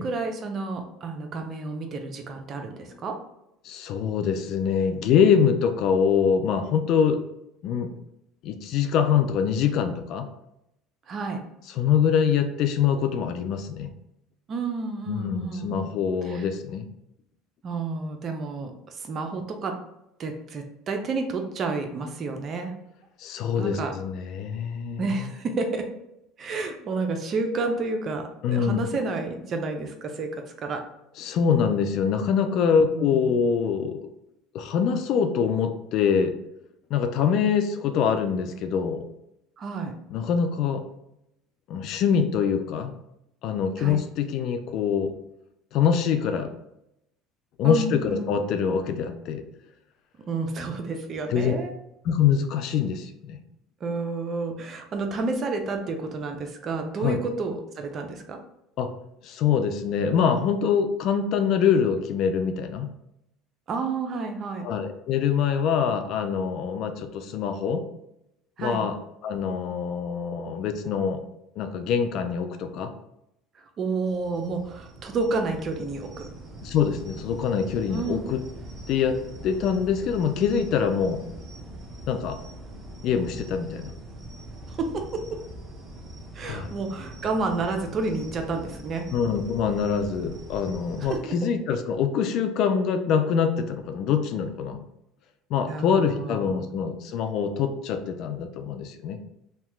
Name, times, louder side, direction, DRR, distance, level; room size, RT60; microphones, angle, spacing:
voice 1, 0.0-3.2 11.1-11.4 14.5-15.8 16.2-16.5 17.6-19.8 20.2-22.7 23.6-23.9 25.0-25.9 26.4-30.8 32.8-33.4 39.6-39.9 43.8-44.0 47.6-48.4 50.3-51.7 53.8-58.4 63.7-64.6 68.6-68.8 73.8-76.3 77.9-78.2 84.8-85.4 86.3-89.1 91.0-91.3 95.7-96.7, right 3 dB, 45° right, 5 dB, 0.5 m, -30 dB
voice 2, 3.6-7.2 7.6-7.9 8.4-10.3 11.8-13.9 15.1-16.9 23.2-25.3 28.4-28.8 31.2-34.0 34.5-36.3 36.9-39.0 40.1-40.8 41.7-42.9 43.4-45.1 45.7-46.5 47.6-49.4 50.6-50.7 51.3-51.5 52.0-53.4 57.0-57.2 58.8-58.9 59.2-62.9 64.6-67.8 68.6-69.0 69.2-71.2 71.6-72.9 76.6-78.4 78.9-79.2 79.4-81.2 82.1-82.4 83.0-83.9 86.4-86.7 89.1-94.8 95.5-99.2, left 7 dB, 60° left, 7 dB, 0.4 m, -24 dB
sound 1, 74.1-91.2, right 1 dB, 25° right, 0.8 m, -42 dB
2.8 x 2.2 x 3.2 m, 0.83 s
supercardioid pair, 95°, 0 cm